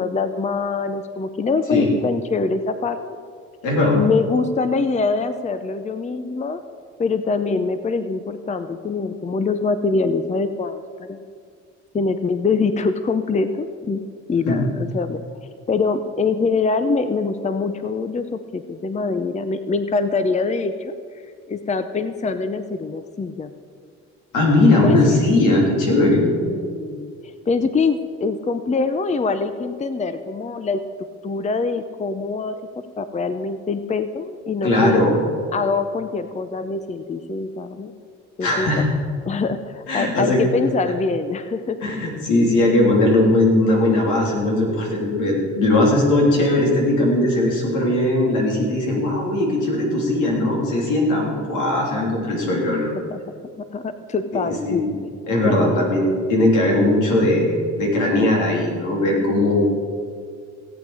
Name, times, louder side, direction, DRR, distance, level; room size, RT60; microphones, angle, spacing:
voice 1, 0.0-3.0 3.9-6.6 7.0-10.8 11.1-11.2 11.9-14.0 14.3-15.2 15.7-20.9 21.5-23.5 24.8-25.2 26.4-30.8 31.2-32.6 33.0-35.0 35.5-37.9 38.4-38.8 39.3-41.8 53.1-53.2 53.7-54.8 55.4-55.8, left 4 dB, 25° left, 10 dB, 0.6 m, -24 dB
voice 2, 3.6-4.0 14.5-14.6 24.3-26.3 34.6-35.2 38.4-38.9 39.9-40.5 41.8-52.9 54.3-54.9 55.3-59.6, left 1 dB, 80° left, -2 dB, 3.3 m, -19 dB
17.0 x 8.2 x 4.9 m, 2.1 s
cardioid pair, 90°, 30 cm